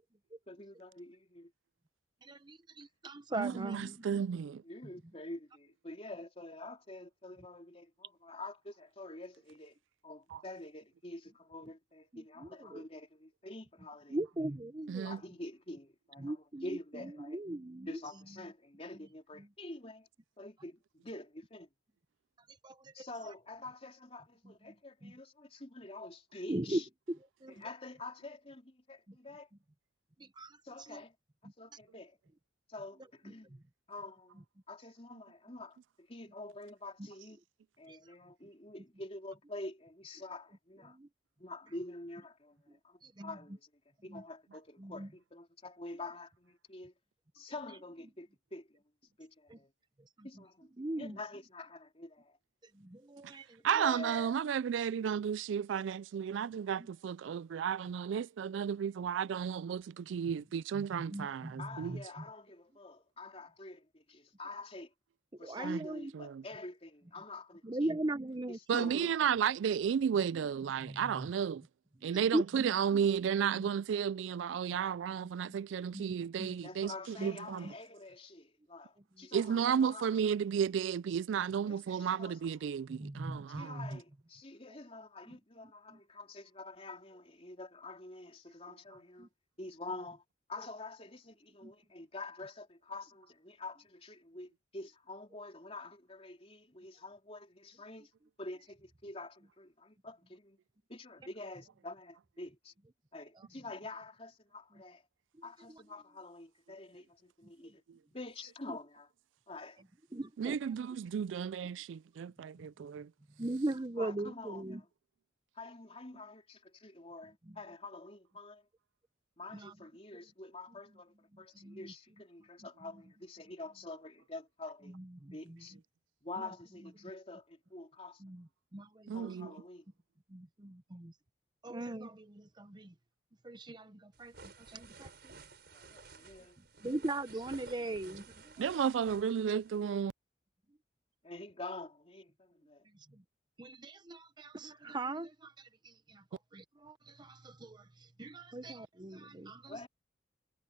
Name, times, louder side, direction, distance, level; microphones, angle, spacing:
voice 1, 0.5-1.5 4.6-9.8 10.0-14.2 15.0-17.4 17.9-20.1 20.4-21.7 22.9-26.9 27.5-29.5 30.6-31.1 31.6-32.2 32.7-33.6 33.9-37.4 37.8-41.0 41.4-43.7 44.0-46.9 47.3-48.8 49.2-49.7 50.2-52.4 53.7-54.3 61.6-64.9 65.4-67.9 68.5-69.1 76.6-80.1 81.7-82.5 83.5-89.3 89.6-90.2 90.5-98.1 98.4-100.6 100.9-102.7 103.1-105.0 105.4-107.8 108.1-109.1 109.5-109.8 113.9-114.9 115.5-118.7 119.4-124.9 125.3-125.7 126.2-128.2 129.1-129.8 135.7-136.6 141.2-142.8 149.6-149.9, left 2 dB, 30° left, 3.3 m, -47 dB
voice 2, 2.2-3.9 12.4-12.8 14.1-15.1 16.2-16.6 17.3-18.0 22.6-23.1 25.0-25.1 26.5-26.8 27.1-27.2 27.4-27.5 30.4-30.5 37.9-38.0 40.9-41.1 43.0-43.3 44.1-44.2 44.8-45.1 49.5-49.6 50.2-50.3 50.8-51.2 52.8-53.5 60.7-62.0 65.4-66.1 67.6-69.1 70.8-71.3 72.3-72.7 75.9-76.0 76.4-76.5 77.2-77.3 77.6-77.7 82.9-84.0 89.2-89.3 91.6-91.7 110.1-110.6 113.4-114.8 119.6-119.7 121.6-121.8 125.2-125.3 128.2-128.4 128.7-129.3 130.3-131.1 131.6-132.9 133.4-134.3 134.7-135.1 136.8-138.5 143.6-146.2 146.5-147.8 148.2-149.8, right 1 dB, 25° right, 0.7 m, -39 dB
voice 3, 3.4-4.6 10.3-10.4 14.9-15.2 53.2-53.3 53.6-62.0 65.6-65.8 66.1-66.4 68.7-71.6 72.0-77.7 79.3-83.8 107.9-108.0 110.4-113.1 129.1-129.5 138.6-140.1, right 7 dB, 85° right, 0.3 m, -33 dB
sound 1, 134.1-140.0, right 4 dB, 60° right, 6.6 m, -54 dB
head